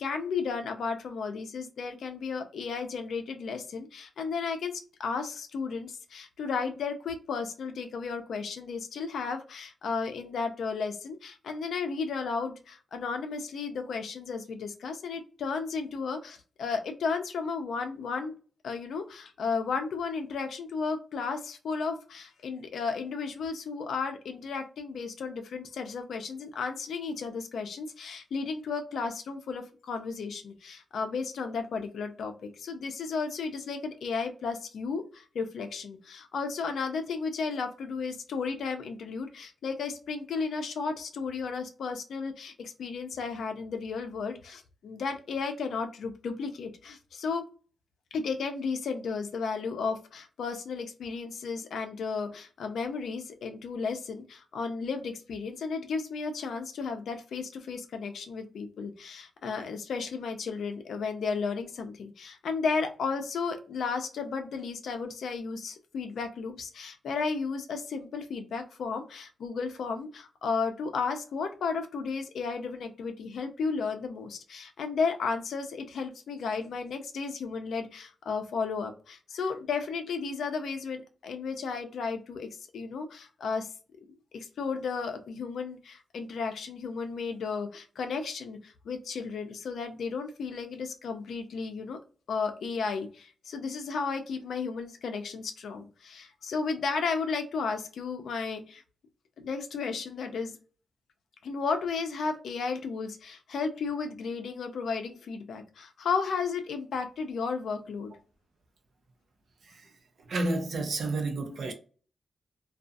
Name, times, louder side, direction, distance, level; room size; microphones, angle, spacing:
voice 1, 0.0-18.3 18.6-47.4 48.1-82.5 82.7-83.7 84.3-92.0 92.3-98.8 99.4-100.6 101.4-108.1, left 5 dB, 80° left, 0.5 m, -34 dB
voice 2, 109.6-109.9 110.2-111.7, right 2 dB, 70° right, 0.6 m, -31 dB
2.4 x 2.3 x 2.6 m
cardioid pair, 60°, 0 cm